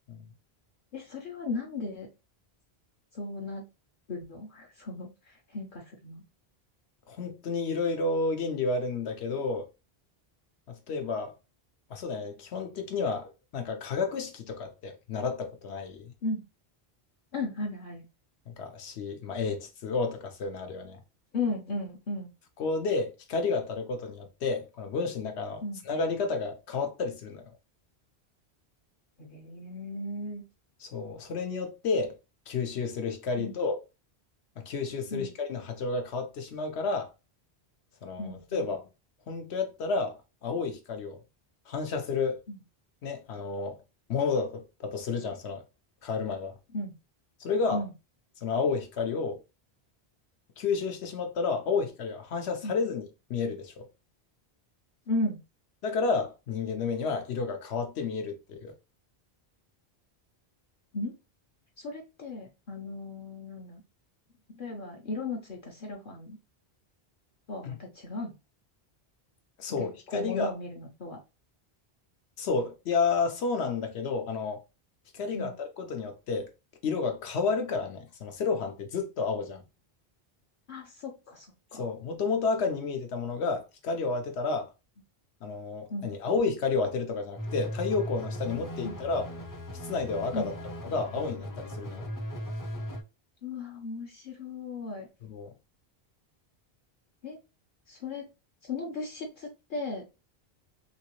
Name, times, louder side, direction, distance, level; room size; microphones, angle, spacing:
voice 1, 0.9-2.1 3.1-3.7 4.1-6.2 16.2-16.4 17.3-18.0 21.3-22.3 25.6-25.8 29.2-30.4 33.4-33.6 35.1-35.3 38.2-38.7 42.5-42.6 46.7-46.9 47.7-47.9 52.6-52.8 55.1-55.4 60.9-61.1 61.8-63.8 64.5-66.4 67.5-68.3 69.7-71.2 75.3-75.5 80.7-81.9 85.9-86.1 88.8-88.9 90.3-90.5 93.4-95.1 97.2-97.4 97.9-98.3 98.6-100.1, left 2 dB, 55° left, 0.8 m, -36 dB
voice 2, 7.1-9.7 10.7-11.3 11.9-16.1 18.5-21.0 22.6-27.5 30.8-32.2 32.5-33.8 34.6-37.1 38.0-38.8 39.3-41.2 41.7-42.4 43.0-43.8 44.1-45.6 46.0-46.6 47.4-47.8 48.4-49.4 50.6-53.9 55.8-58.7 67.6-67.8 69.6-70.5 72.4-74.6 75.1-76.5 76.8-79.6 81.7-84.7 85.4-89.3 89.8-90.5 90.8-92.0 95.2-95.5, left 4 dB, 85° left, 1.0 m, -31 dB
sound 1, 87.4-93.0, equal, 30° left, 0.4 m, -38 dB
3.1 x 2.8 x 2.9 m
omnidirectional pair, 1.1 m